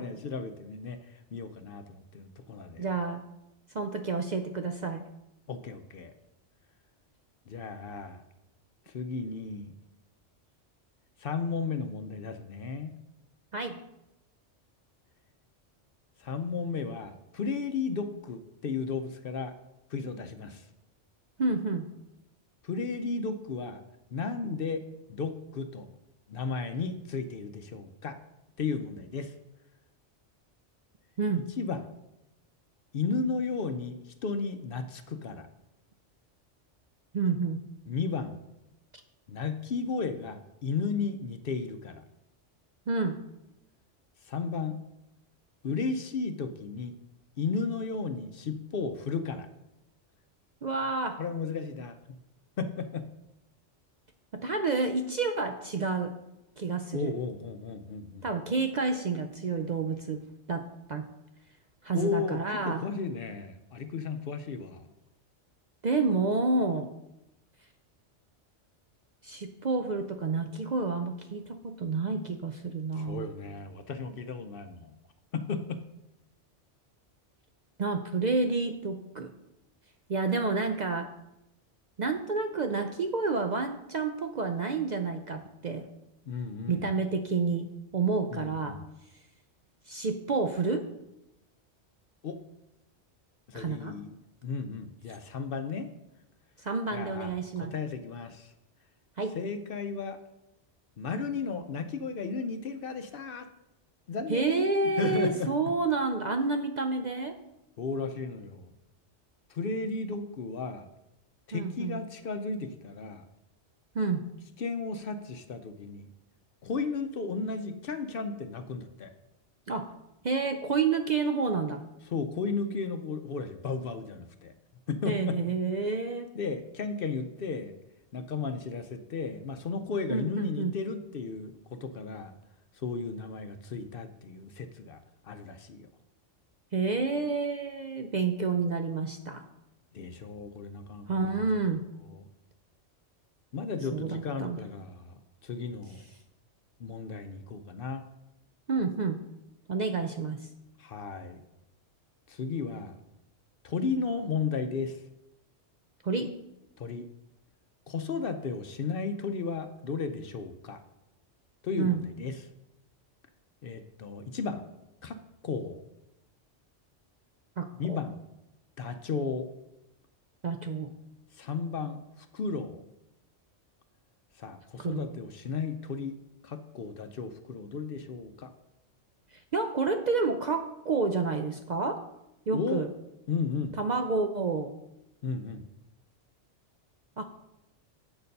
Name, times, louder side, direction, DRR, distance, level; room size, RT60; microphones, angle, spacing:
voice 1, 0.0-2.9 5.5-6.1 7.5-8.2 8.9-9.7 11.2-12.9 16.2-19.5 19.9-20.6 22.6-23.8 24.1-24.8 25.1-25.9 26.3-28.2 28.6-29.3 31.6-31.9 32.9-34.0 34.2-35.5 37.9-38.4 39.3-42.0 44.2-44.8 45.6-46.9 47.4-49.5 51.2-52.0 52.6-53.0 56.9-58.3 61.9-64.9 73.0-75.0 75.3-75.8 86.3-86.8 88.3-88.8 92.2-92.4 93.5-94.1 94.4-95.9 96.9-98.5 99.3-100.2 101.0-103.5 104.1-104.7 105.0-105.5 107.8-108.7 109.5-110.9 111.5-113.2 114.6-116.1 116.6-119.1 122.1-124.5 124.9-125.4 126.3-127.7 128.1-132.3 132.7-135.9 139.9-141.6 142.0-142.3 143.5-146.0 146.8-148.0 150.8-151.4 152.3-152.9 153.6-155.0 156.8-157.1 157.9-160.8 161.6-162.4 163.6-164.6 165.0-165.8 167.8-168.2 168.8-169.5 171.3-172.8 174.4-176.1 176.4-178.5 182.5-182.8 183.3-183.8 185.2-185.6, left 4 dB, 60° left, 9 dB, 0.7 m, -34 dB
voice 2, 2.8-3.2 3.7-5.0 13.5-13.8 21.4-21.9 31.2-31.5 37.1-37.6 42.9-43.2 50.6-51.2 54.3-56.1 56.6-57.1 58.2-61.1 61.8-62.8 65.8-66.9 69.2-73.3 77.8-79.3 80.1-81.1 82.0-85.9 86.7-88.8 89.9-90.9 93.5-93.9 96.6-97.7 99.2-99.4 104.3-107.4 111.5-112.0 113.9-114.2 119.7-119.9 120.2-121.8 125.0-126.3 130.1-130.7 136.7-139.4 141.1-141.8 143.9-144.6 148.7-149.2 149.7-150.5 156.0-156.3 161.8-162.0 167.6-168.0 170.4-170.9 174.8-175.1 179.5-182.0 182.5-182.9 183.8-184.7 187.2-187.3, right 4 dB, 50° right, 6 dB, 0.5 m, -29 dB
7.9 x 6.7 x 5.3 m, 0.90 s
omnidirectional pair, 1.2 m